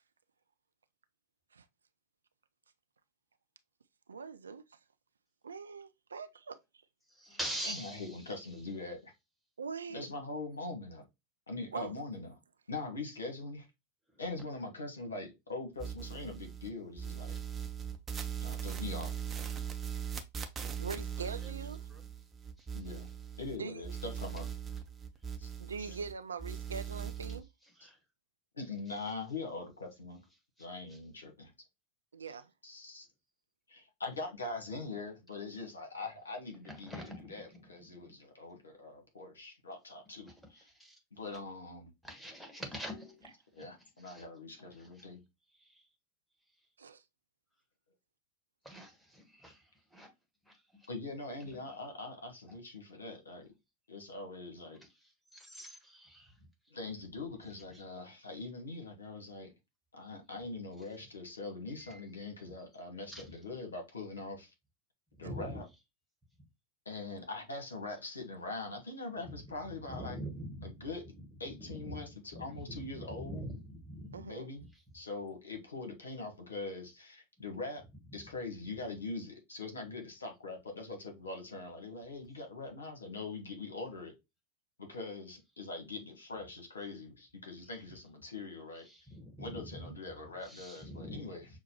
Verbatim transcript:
What, Zeus? Man, back up. I hate when customers do that. When? That's my whole moment up. I mean, uh, morning up. Now rescheduling. And it's one of my customers, like old customers, so ain't a big deal. This is like, nah, throw me off. Reschedule you? Yeah, it is do what it is. Stuff come up. Do you get them a rescheduling fee? Nah, we are older customers, so I ain't even tripping. Yeah. I got guys in here, but it's just like I, I needed to be here to do that because it was an older uh, Porsche drop top too. But um, yeah, now I gotta reschedule everything. But yeah, no, Andy, I I I salute you for that. Like it's always like things to do because like uh like even me, like I was like I I ain't in no rush to sell the Nissan again because I, I messed up the hood by pulling off the wrap. And I had some wrap sitting around. I think that wrap is probably about like a good eighteen months to two, almost two years old, mm-hmm. maybe. So it pulled the paint off because the wrap is crazy. You got to use it. So it's not good to stock wrap up. That's what I tell people all the time. Like they're like, hey, you got the wrap now? I was like, no, we get we order it because it's like getting it fresh. It's crazy because you think it's just a material, right? Window tint don't do that, but wrap does. But anyway,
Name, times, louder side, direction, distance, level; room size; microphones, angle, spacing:
voice 1, 4.1-4.8 5.4-6.6 9.6-10.1 11.7-11.9 20.8-21.9 23.5-23.8 25.6-27.5 32.1-32.5 46.8-47.0 74.1-74.5, right 5 dB, 70° right, 0.4 m, -42 dB
voice 2, 7.1-8.2 14.1-14.2 21.4-21.5 21.9-22.0 22.6-22.7 25.9-26.0 27.7-28.0 30.9-31.0 36.7-38.2 40.3-41.0 42.0-43.7 44.0-44.3 44.7-45.1 45.6-45.9 48.6-50.1 50.5-50.9 51.4-51.6 54.8-56.3 61.8-62.1 63.1-63.3 65.2-65.6 69.2-69.5 69.9-70.7 71.6-72.0 72.3-74.2 78.2-78.3 88.8-89.9 90.4-91.2, equal, ahead, 1.3 m, -45 dB
voice 3, 7.6-9.1 9.9-11.0 11.5-12.4 12.7-13.7 14.2-17.4 18.4-19.1 22.7-23.1 23.4-24.5 25.4-25.5 25.8-25.9 28.5-30.2 30.6-31.5 32.6-33.1 33.7-40.7 41.1-41.9 43.5-45.2 50.9-53.5 53.9-54.8 56.7-59.5 59.9-64.5 65.2-65.7 66.8-70.2 70.6-71.0 71.4-73.4 74.3-74.6 74.9-77.8 78.1-84.1 84.8-88.9 89.4-91.5, left 3 dB, 75° left, 1.3 m, -42 dB
Tube Static Ambience, 15.8-16.7 17.0-23.6 23.8-26.1 26.4-27.4, right 8 dB, 20° right, 0.7 m, -40 dB
6.5 x 2.2 x 2.9 m
figure-of-eight pair, 90°, 0 cm